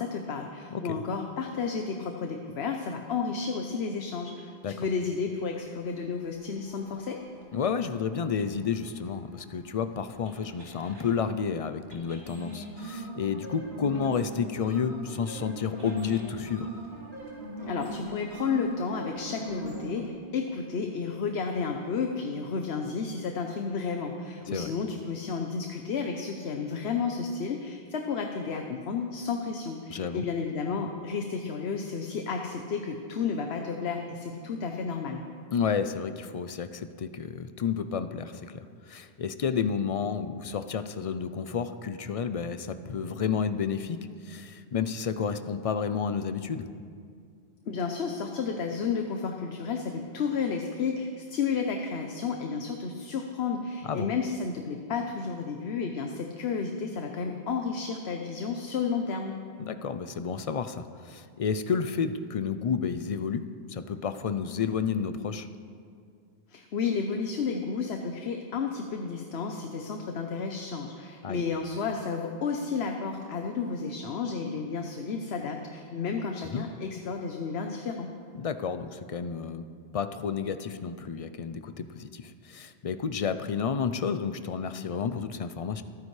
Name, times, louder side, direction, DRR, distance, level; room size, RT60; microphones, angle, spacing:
voice 1, 0.0-7.2 17.7-35.2 47.7-59.4 66.5-78.1, left 5 dB, 75° left, 4 dB, 1.1 m, -32 dB
sound 1, 6.6-11.1 11.9-20.1, right 1 dB, 75° right, 2.5 m, -40 dB
voice 2, 7.5-16.7 24.5-24.7 29.9-30.3 35.5-44.0 44.2-46.7 53.8-54.1 59.6-63.4 63.7-65.5 71.2-71.4 76.5-76.7 78.3-79.7 79.9-85.8, left 6 dB, 45° left, 11 dB, 0.4 m, -31 dB
25.0 x 9.6 x 3.2 m, 2.2 s
omnidirectional pair, 1.1 m